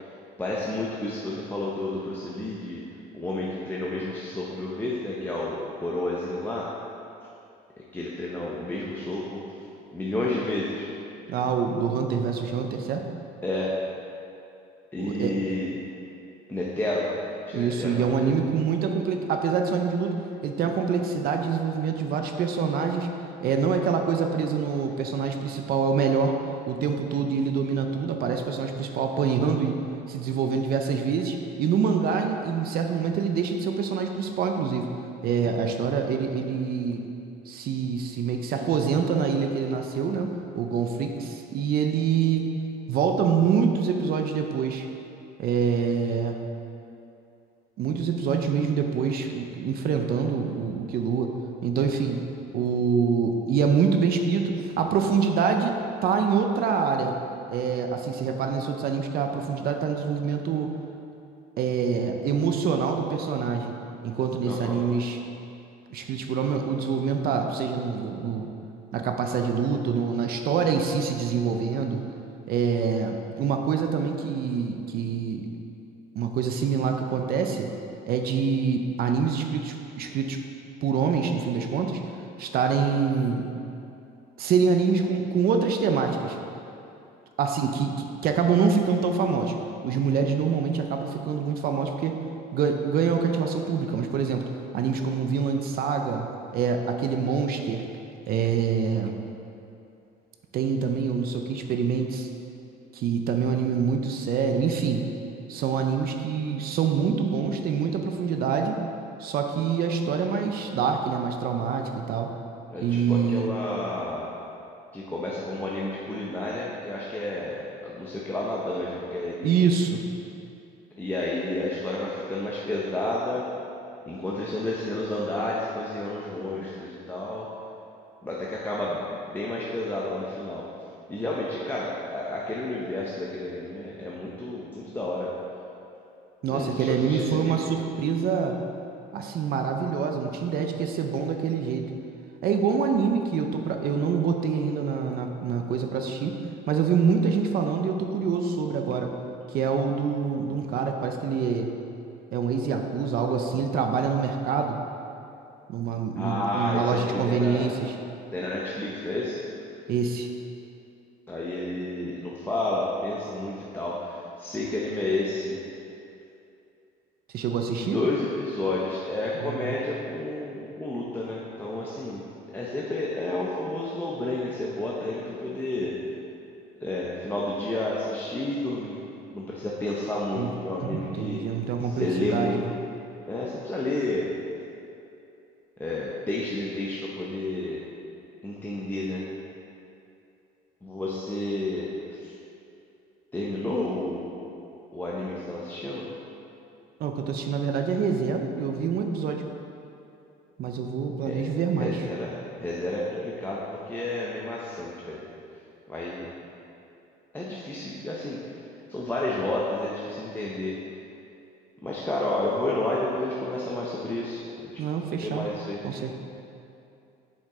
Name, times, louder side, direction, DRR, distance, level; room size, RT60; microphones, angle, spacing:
voice 1, 0.4-2.8 3.1-6.7 7.9-9.4 9.9-10.9 13.4-13.8 14.9-15.7 16.5-17.2 17.5-18.3 64.4-64.8 112.7-114.3 114.9-119.5 121.0-123.4 124.1-127.5 128.2-130.7 131.1-135.3 136.5-137.6 156.2-157.7 158.3-159.4 161.3-165.6 167.8-172.2 172.5-176.0 176.8-179.0 179.3-181.4 181.8-182.6 183.2-184.3 185.8-187.9 188.4-189.2 190.8-191.9 192.2-192.4 193.3-194.3 194.9-196.1 201.3-201.5 201.7-205.2 205.9-206.3 207.3-208.4 208.9-210.7 211.8-214.8 215.2-215.8, left 2 dB, 10° left, -5 dB, 0.7 m, -31 dB
voice 2, 11.3-13.1 15.0-15.3 17.5-20.2 20.4-23.1 23.4-26.4 26.7-29.8 30.1-34.9 35.2-37.0 37.5-40.3 40.5-42.5 42.9-44.9 45.4-46.4 47.8-51.3 51.6-52.2 52.5-57.1 57.5-60.7 61.6-63.7 64.0-65.2 65.9-68.5 68.9-72.0 72.5-75.5 76.1-77.7 78.0-80.4 80.8-82.0 82.4-83.5 84.4-86.4 87.4-87.9 88.2-89.5 89.8-92.2 92.5-94.5 94.7-96.3 96.5-97.8 98.3-99.2 100.5-102.3 102.9-105.0 105.5-108.8 109.2-112.3 112.8-113.5 119.4-120.0 136.4-138.6 139.1-141.8 142.4-146.4 146.7-149.1 149.5-151.7 152.3-154.8 155.7-158.0 159.9-160.3 167.3-168.0 169.4-169.7 180.4-180.5 180.8-182.7 197.0-199.4 200.6-202.0 214.8-215.5 215.8-216.1, right 6 dB, 65° right, 5 dB, 0.6 m, -26 dB
7.0 x 5.2 x 3.8 m, 2.7 s
cardioid pair, 110°, 17 cm